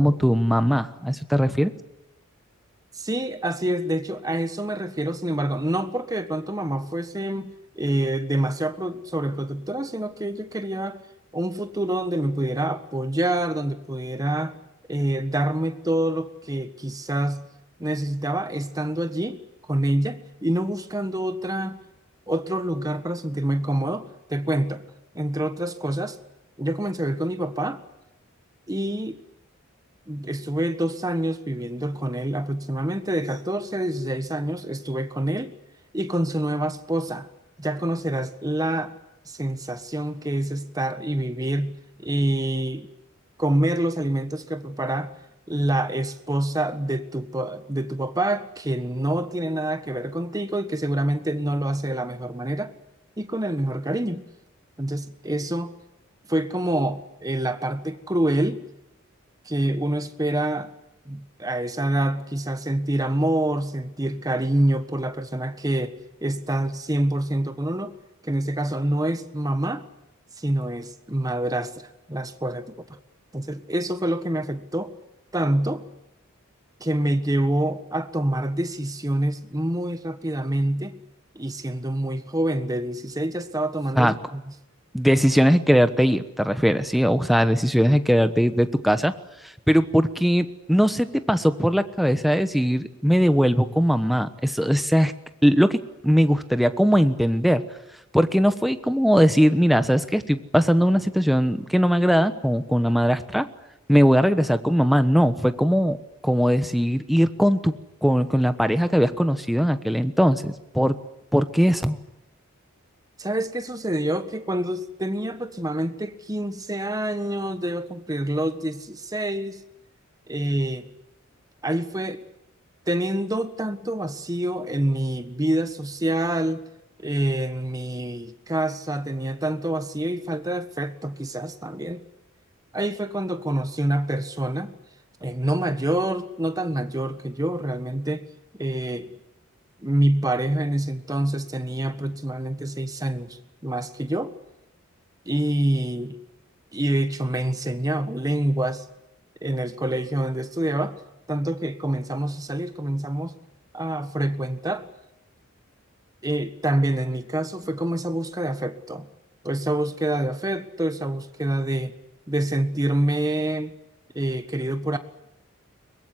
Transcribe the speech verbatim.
como tu mamá. ¿A eso te refieres? Sí, así es. De hecho, a eso me refiero, sin embargo, no porque de pronto mamá fuese eh, demasiado pro- sobreprotectora, sino que yo quería un futuro donde me pudiera apoyar, donde pudiera eh, darme todo lo que quizás necesitaba estando allí con ella y no buscando otra, otro lugar para sentirme cómodo. Te cuento, entre otras cosas, yo comencé a vivir con mi papá. Y estuve dos años viviendo con él, aproximadamente de catorce a dieciséis años estuve con él y con su nueva esposa. Ya conocerás la sensación que es estar y vivir y comer los alimentos que prepara la esposa de tu, pa- de tu papá, que no tiene nada que ver contigo y que seguramente no lo hace de la mejor manera y con el mejor cariño. Entonces, eso fue como eh, la parte cruel que uno espera a esa edad, quizás sentir amor, sentir cariño por la persona que está al cien por ciento con uno, que en este caso no es mamá, sino es madrastra, la esposa de tu papá. Entonces, eso fue lo que me afectó tanto que me llevó a tomar decisiones muy rápidamente y siendo muy joven, de dieciséis ya estaba tomando Ah, co- decisiones. decisiones de quererte ir, te refieres, ¿sí? O sea, decisiones de quererte ir de tu casa, pero porque no se te pasó por la cabeza decir, me devuelvo con mamá. Eso, o sea, es lo que me gustaría como entender, porque no fue como decir, mira, ¿sabes qué? Estoy pasando una situación que no me agrada con, con la madrastra, me voy a regresar con mamá. No, fue como, como decir, ir con tu, con, con la pareja que habías conocido en aquel entonces. ¿Por, por qué eso? ¿Sabes qué sucedió? Que cuando tenía aproximadamente quince años, ya iba a cumplir los dieciséis, eh, ahí fue teniendo tanto vacío en mi vida social, en mi casa, tenía tanto vacío y falta de afecto quizás también. Ahí fue cuando conocí una persona, eh, no mayor, no tan mayor que yo, realmente eh, mi pareja en ese entonces tenía aproximadamente seis años más que yo y, y de hecho me enseñaba lenguas en el colegio donde estudiaba, tanto que comenzamos a salir, comenzamos a frecuentar. Eh, también en mi caso fue como esa búsqueda de afecto, pues esa búsqueda de afecto, esa búsqueda de, de sentirme eh, querido por alguien.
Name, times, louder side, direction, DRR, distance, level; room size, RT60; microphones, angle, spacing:
voice 1, 0.0-1.7 83.9-84.1 84.9-89.1 89.7-95.1 95.4-97.6 98.1-103.4 103.9-106.0 106.2-107.7 108.0-111.0 111.3-112.0, equal, ahead, 10 dB, 1.1 m, -20 dB
voice 2, 2.9-11.0 11.3-14.6 14.9-17.4 17.8-19.4 19.7-21.8 22.3-24.8 25.1-26.2 26.6-27.8 28.7-29.2 30.1-35.5 35.9-37.3 37.6-38.9 39.3-42.9 43.4-45.1 45.5-52.7 53.2-54.3 54.8-55.7 56.3-58.6 59.4-60.7 61.0-67.9 68.2-69.8 70.4-72.9 73.3-74.9 75.3-75.8 76.8-80.9 81.3-84.4 113.2-119.6 120.3-120.9 121.6-122.2 122.9-126.6 127.0-132.0 132.7-134.7 135.2-138.3 138.6-139.1 139.8-144.3 145.3-146.2 146.7-148.8 149.4-151.0 151.3-153.3 153.7-154.8 156.2-159.1 159.4-161.9 162.3-163.7 164.1-165.0, right 1 dB, 15° right, 10 dB, 1.4 m, -26 dB
23.0 x 21.5 x 9.9 m, 0.87 s
head